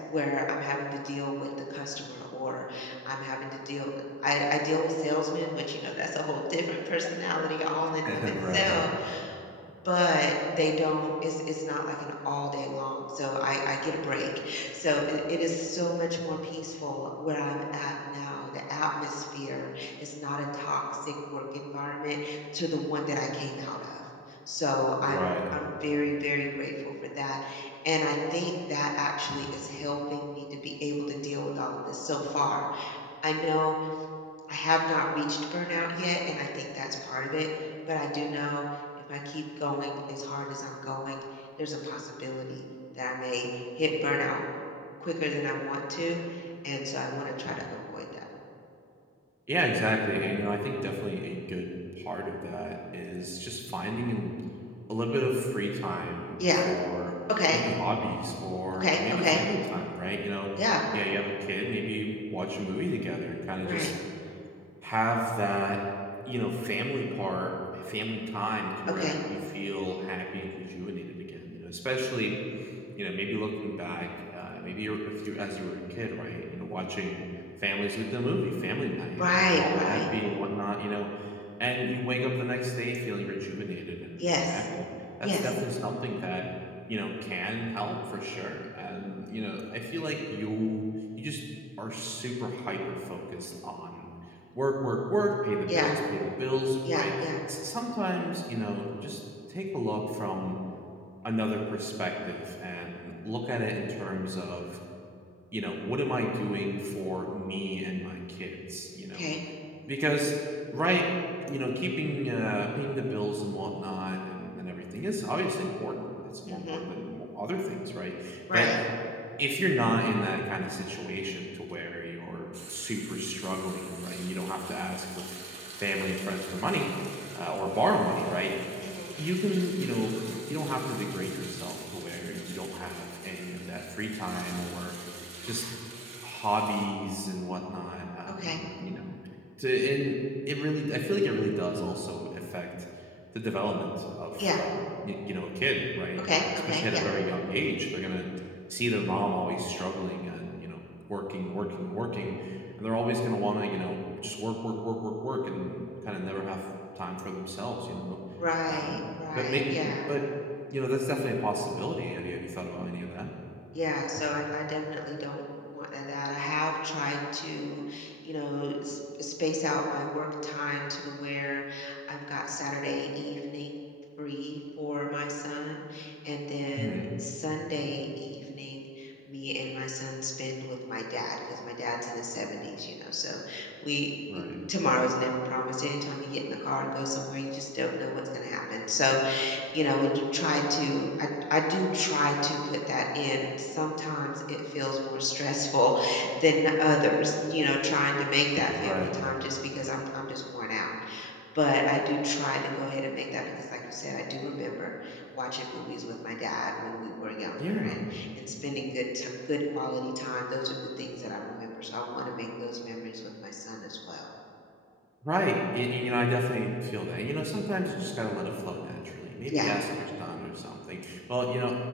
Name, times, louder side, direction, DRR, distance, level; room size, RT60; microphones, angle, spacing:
voice 1, 0.1-3.9 4.2-9.4 9.8-24.0 24.3-25.3 25.5-26.7 27.0-33.9 34.5-38.8 39.1-42.6 43.0-44.4 45.0-48.0 56.4-56.7 57.3-57.6 58.7-59.4 60.6-60.8 63.6-63.9 69.0-69.2 79.2-80.1 84.2-84.6 85.2-85.4 95.7-95.9 96.9-97.4 109.1-109.4 116.5-116.8 118.5-118.8 128.8-129.1 138.3-138.6 144.4-144.6 146.2-147.1 158.4-160.0 163.7-173.8 174.2-214.3 219.5-219.7, left 2 dB, 40° left, 2 dB, 1.3 m, -31 dB
voice 2, 8.0-8.8 25.0-25.5 49.5-54.3 54.9-56.4 56.7-57.2 57.5-60.5 60.9-63.9 64.8-65.8 66.3-84.8 85.2-86.4 86.9-90.9 91.2-91.4 91.8-97.1 97.5-99.2 99.5-100.5 101.2-104.8 105.5-109.3 109.9-110.3 110.7-111.1 111.5-116.1 116.4-118.7 119.4-128.5 129.2-130.1 130.5-135.6 136.2-139.1 139.6-140.2 140.5-142.7 142.9-143.0 143.3-144.8 145.0-148.3 148.7-150.8 151.1-156.6 156.9-158.2 158.7-160.2 160.7-163.3 176.7-177.1 184.3-184.6 198.8-199.1 207.6-208.0 215.2-221.7, equal, 15° right, 1 dB, 1.1 m, -32 dB
sound 1, 122.5-136.9, right 3 dB, 35° right, 1.6 m, -45 dB
13.0 x 6.7 x 6.7 m, 2.6 s
head